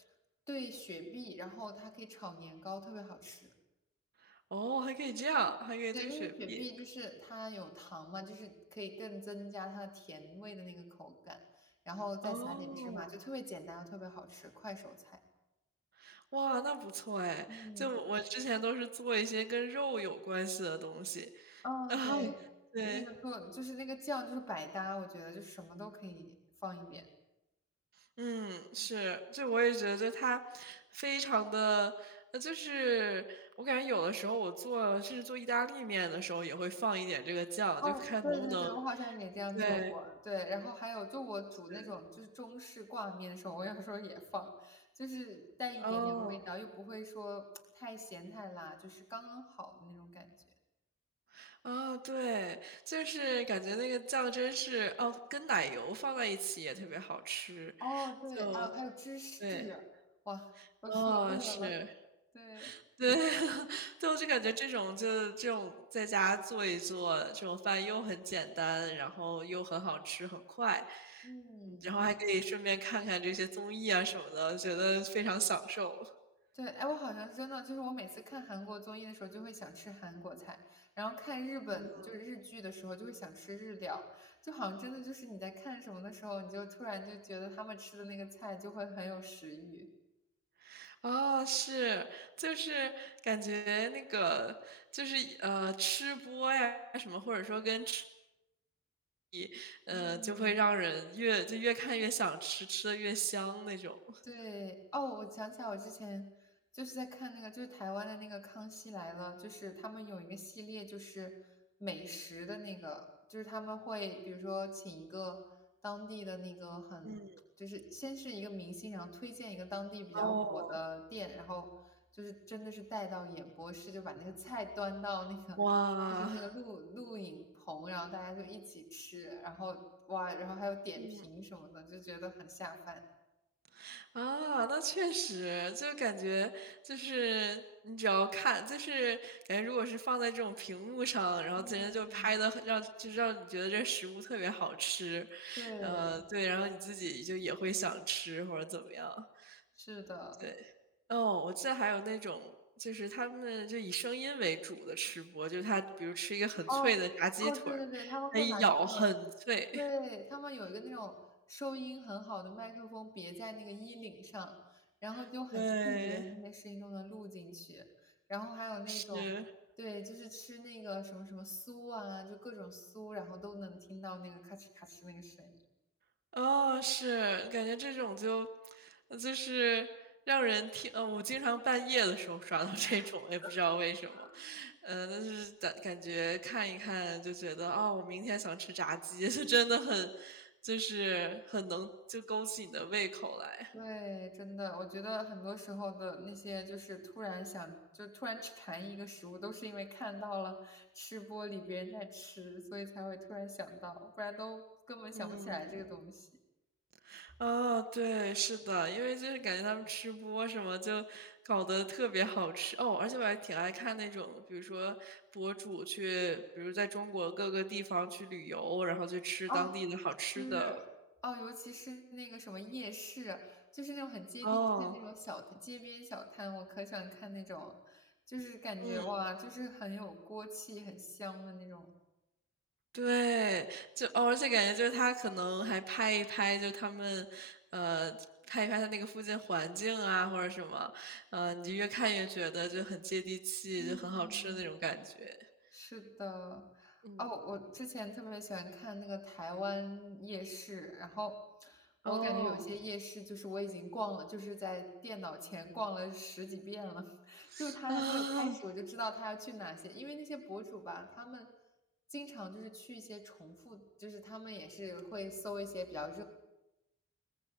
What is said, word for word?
对，雪碧，然后它可以炒年糕，特别好吃。哦，还可以这样，还可以对，这个因为雪碧雪碧。就是它有糖嘛，就是可以更增加它的甜味的那个口感，然后再撒点芝麻，就哦。特别简单又特别好吃，快手菜。哇，那不错哎。就嗯。我之前都是做一些跟肉有关系的东西，然哦，后对，那个对。做就是那个酱就是百搭，我觉得就什么都可以放一点。嗯，是，就我也觉得它非常地呃，就是我感觉有的时候我做甚至做意大利面的时候也会放一点这个酱，就哦，看能对对对，不能我好像也这样做对。过。对，然后还有就我煮那对。种就是中式挂面的时候，我有时候也放，就是带一点点味哦。道，又不会说太咸太辣，就是刚刚好的那种感觉。哦，对，就是感觉那个酱真是哦，跟奶油放在一起也特别好吃，哦，对，啊，就还有芝士对。这个，哇，都说哦，饿是。了，对。对，对，我就感觉这种就这种在家做一做，这种饭又很简单，然后又很好吃，很快。嗯，然后还可以顺便看看这些综艺啊什么的，觉得非常享受。对，哎，我好像真的就是我每次看韩国综艺的时候就会想吃韩国菜，然后看日本就嗯。是日剧的时候就会想吃日料。就好像真的就是你在看什么的时候，你就突然就觉得他们吃的那个菜就会很有食欲。哦，是，就是感觉那个就是呃，吃播呀什么，或者说跟吃呃，就会嗯。让人越就越看越想吃，吃得越香那种。对，哦，我想起来我之前就是在看那个就是台湾的那个《康熙来了》，就是他们有一个系列就是美食的那个，就是他们会比如说请一个当地的那个很嗯。就是先是一个明星，然后推荐一个当地比较火哦。的店，然后就是真的是带到演播室，就把那个菜端到那个就是那个哇。录录影棚，然后大家就一起吃，然后哇，然后还有点嗯。评什么的，就觉得很下饭。啊，那确实，就感觉就是你只要看就是感觉如果是放在这种屏幕上，然后自然就拍嗯。得很让就是让你觉得这食物特别好吃。呃，对。对，然后你自己就也会想吃或者怎么样。是对，的。哦，我记得还有那种就是他们就以声音为主的吃播，就是他比如吃一个很哦，脆的炸鸡哦，腿儿，对对对，他们他一会把那咬很个脆。对，他们有一个那种收音很好的麦克风别在那个衣领上，然后就很细节的那对。些声音都能录进去。然后还有那种是。对，就是吃那个什么什么酥啊，就各种酥，然后都能听到那个咔哧咔哧那个声音。哦，是，感觉这种就就是让人听呃，我经常半夜的时候刷到这种，也不知道为什么。呃，但是感感觉看一看就觉得，哦，我明天想吃炸鸡，就真的很就是很能就勾起你的胃口来。对，真的，我觉得很多时候的那些就是突然想就突然馋一个食物，都是因为看到了吃播里别人在吃，所以才会突然想到，不然都根本想不起来这个嗯。东西。哦，对，是的，因为就是感觉他们吃播什么就搞得特别好吃。哦，而且我还挺爱看那种，比如说博主去比如在中国各个地方去旅游，然后去吃当地的好哦，吃的。是，哦，尤其是那个什么夜市，就是那种很接地气的那种哦。小街边小摊，我可喜欢看那种，就是感觉，嗯。哇，就是很有锅气，很香的那种。对，就哦，而且感觉就是他可能还拍一拍，就他们呃，拍一拍他那个附近环境啊或者什么，呃，你就越看越觉得就很接地气，就很好吃的那种嗯。感觉。是的。哦，嗯。我之前特别喜欢看那个台湾夜市，然后我感觉有些哦。夜市就是我已经逛了就是在电脑前逛了十几遍了。就他还没有开始，我就知道他要去哪些，因为那些博主吧，他们经常就是去一些重复就是他们也是会搜一些比较热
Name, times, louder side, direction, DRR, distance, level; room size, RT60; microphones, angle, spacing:
voice 1, 0.5-3.5 5.9-15.2 17.5-17.9 21.6-22.4 22.8-26.3 26.6-27.1 37.8-47.4 47.7-50.3 57.8-59.8 60.3-60.5 60.8-61.7 62.3-62.7 64.0-64.1 71.2-72.0 76.5-89.9 99.9-100.6 104.2-106.3 106.7-111.4 111.8-115.4 115.8-117.2 117.6-121.7 122.1-125.6 126.1-129.8 130.1-133.0 141.6-142.3 145.6-146.2 149.8-150.5 156.7-156.9 157.4-159.1 159.7-161.2 161.5-169.3 169.8-175.6 182.8-183.1 183.4-183.5 184.2-184.3 193.7-206.3 219.5-219.7 220.4-220.8 221.2-231.9 243.8-244.7 245.7-261.5 262.1-266.2, left 1 dB, 15° left, 2 dB, 3.8 m, -43 dB
voice 2, 4.5-6.7 12.2-13.1 16.0-21.6 21.9-22.3 22.7-23.1 28.2-38.7 39.5-39.9 41.7-41.9 45.8-46.4 51.3-58.1 58.4-58.7 59.4-59.7 60.8-61.9 62.5-71.3 71.7-76.1 81.7-81.9 90.6-98.0 99.3-104.0 117.0-117.4 120.1-120.7 125.6-126.5 131.0-131.2 133.8-149.6 150.4-150.7 151.1-152.5 152.8-159.8 165.5-166.2 168.9-169.4 176.3-179.9 180.3-193.7 205.1-205.5 207.1-220.8 224.4-225.0 228.8-229.1 232.9-238.2 238.5-245.5 247.0-247.2 252.0-252.6 257.5-258.6, right 4 dB, 50° right, 7 dB, 1.3 m, -35 dB
21.5 x 21.5 x 9.3 m, 0.93 s
head